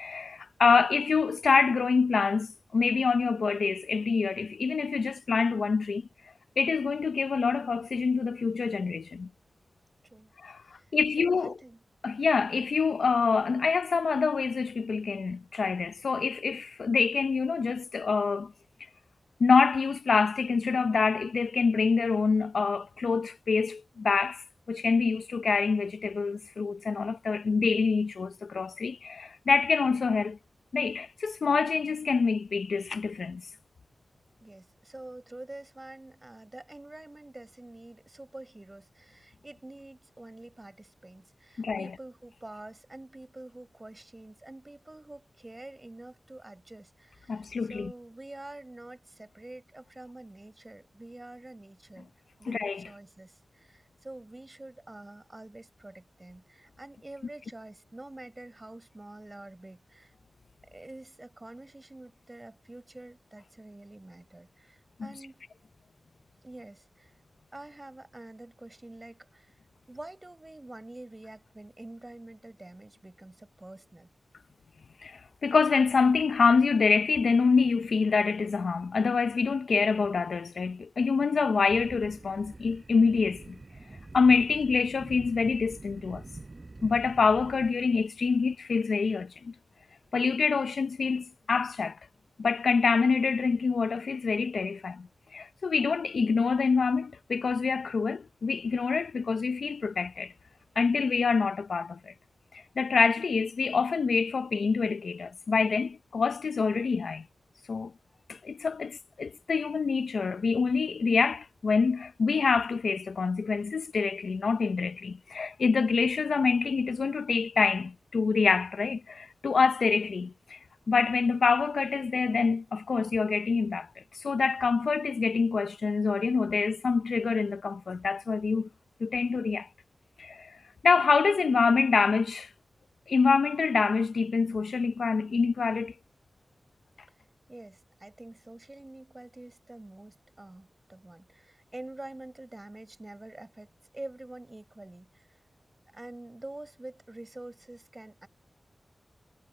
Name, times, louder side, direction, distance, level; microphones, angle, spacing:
voice 1, 0.0-6.1 6.6-9.3 10.4-10.6 10.9-11.5 12.0-18.5 19.4-30.4 30.7-33.4 41.6-42.0 47.3-47.9 52.5-52.8 65.0-65.1 75.0-83.6 84.1-86.2 86.8-89.5 90.1-92.0 92.4-100.3 100.8-102.1 102.5-107.3 107.7-107.9 108.3-120.6 120.9-128.7 129.0-129.7 130.2-130.6 130.8-132.5 133.1-135.9, left 5 dB, 85° left, 0.6 m, -26 dB
voice 2, 11.2-11.8 34.4-52.1 52.4-60.1 60.6-65.4 66.4-67.1 67.5-69.6 69.9-74.1 137.5-145.4 145.9-148.3, right 2 dB, 30° right, 4.4 m, -47 dB
sound 1, 81.7-87.7, right 2 dB, 45° right, 4.3 m, -46 dB
cardioid pair, 50°, 0 cm